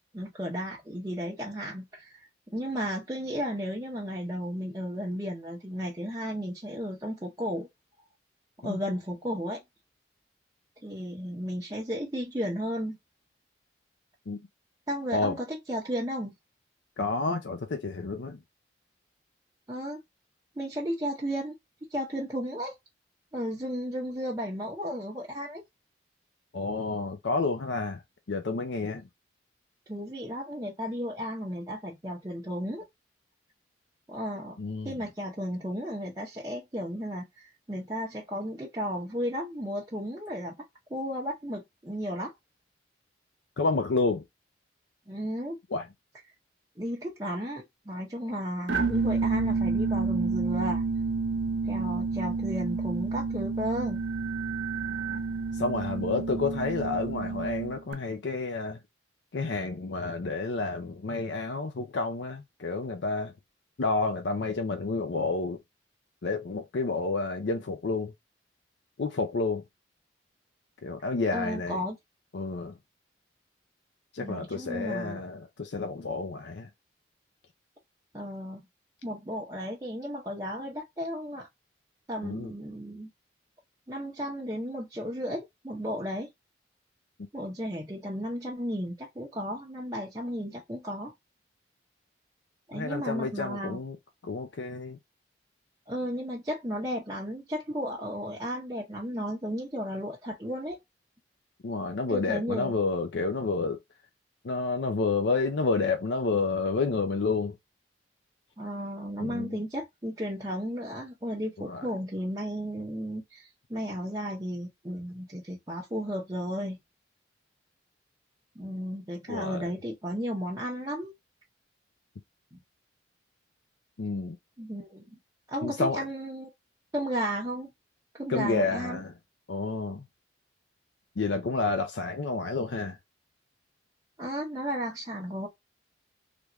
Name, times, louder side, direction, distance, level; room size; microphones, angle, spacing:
voice 1, 0.1-7.7 8.6-9.6 10.8-13.0 14.9-16.3 19.7-20.0 20.6-21.5 21.9-22.7 23.3-25.6 29.9-32.9 34.1-34.6 34.8-40.6 40.9-42.3 45.1-45.6 46.8-50.8 51.7-54.0 71.3-72.0 74.2-75.2 78.1-78.7 79.0-81.5 82.1-83.1 83.9-86.3 87.3-91.1 92.7-93.8 95.9-100.8 102.1-102.8 108.6-116.8 118.6-121.1 122.5-122.6 124.6-125.2 125.5-126.5 126.9-127.7 128.1-129.0 134.2-135.5, equal, 20° right, 0.7 m, -34 dB
voice 2, 17.0-18.4 26.5-28.0 28.3-29.1 34.6-34.9 43.6-44.2 45.7-45.9 55.5-58.8 59.3-63.3 63.8-65.6 66.2-68.1 69.0-69.6 70.8-71.8 72.3-72.8 74.1-76.7 82.2-82.5 92.7-94.0 94.2-95.0 101.6-103.8 104.4-107.6 109.2-109.6 111.7-111.9 119.3-119.6 124.0-124.4 125.6-126.0 128.3-129.1 129.5-130.1 131.2-133.0, left 3 dB, 75° left, 0.5 m, -30 dB
sound 1, 48.7-57.9, right 4 dB, 85° right, 0.8 m, -29 dB
3.4 x 2.5 x 2.9 m
head